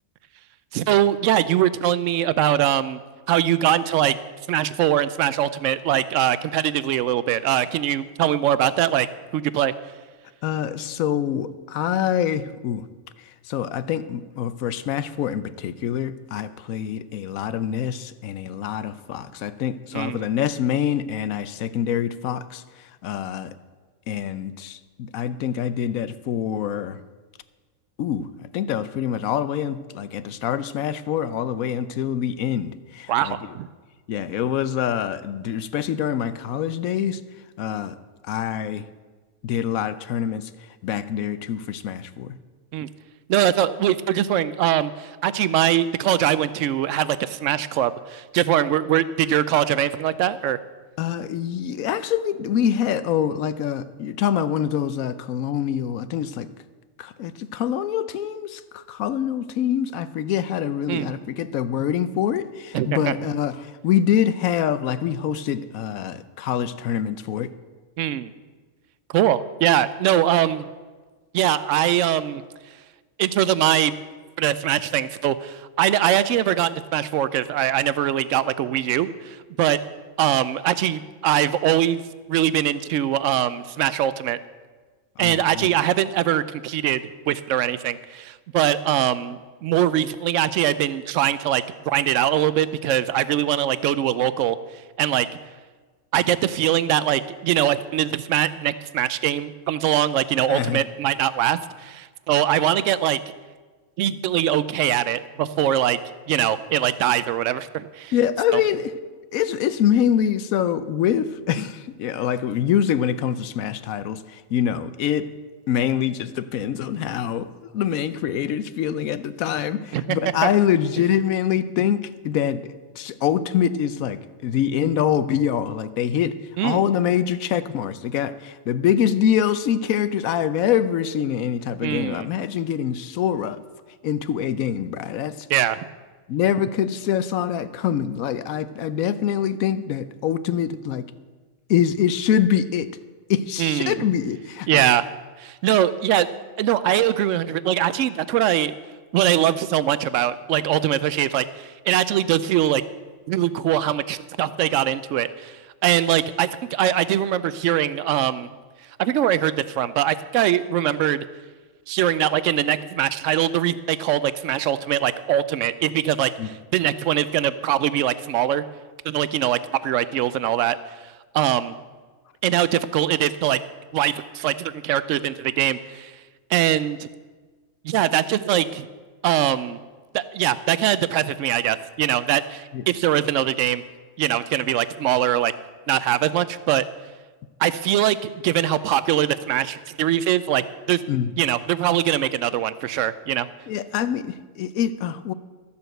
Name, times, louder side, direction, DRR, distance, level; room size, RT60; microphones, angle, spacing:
voice 1, 0.7-3.0 3.3-4.2 4.5-9.1 9.3-9.7 19.9-20.2 33.1-33.7 42.7-42.9 43.3-50.6 60.9-61.1 62.7-63.1 68.0-68.3 69.1-70.7 71.3-72.4 73.2-73.9 74.4-79.8 80.2-82.0 82.3-84.4 85.2-94.6 95.0-95.3 96.1-103.2 104.0-106.0 106.3-108.1 108.5-108.6 119.9-120.5 126.6-126.8 131.8-132.3 135.5-135.8 143.6-143.9 144.7-145.0 145.4-146.3 146.6-148.7 149.1-152.8 153.3-158.5 159.0-161.3 161.9-168.6 169.0-170.8 171.3-171.7 172.4-173.6 173.9-176.1 176.5-177.1 177.8-178.9 179.2-179.8 180.1-183.8 184.2-185.5 185.9-186.8 187.6-188.2 188.4-191.0 191.4-193.5, right 12 dB, 70° right, 15 dB, 0.9 m, -22 dB
voice 2, 10.4-12.8 13.4-23.5 24.1-27.0 28.0-28.3 28.5-33.4 34.1-37.2 37.6-38.0 38.2-38.8 39.4-40.5 40.8-42.4 51.0-56.5 57.0-67.5 85.2-85.7 100.5-100.8 108.1-108.9 109.3-115.3 115.7-122.7 122.9-126.4 126.6-133.6 134.0-135.5 136.3-141.0 141.7-143.0 143.3-144.8 166.4-166.5 182.7-182.8 191.1-191.3 193.7-195.3, left 9 dB, 85° left, 14 dB, 1.1 m, -24 dB
13.0 x 7.0 x 7.8 m, 1.4 s
omnidirectional pair, 1.4 m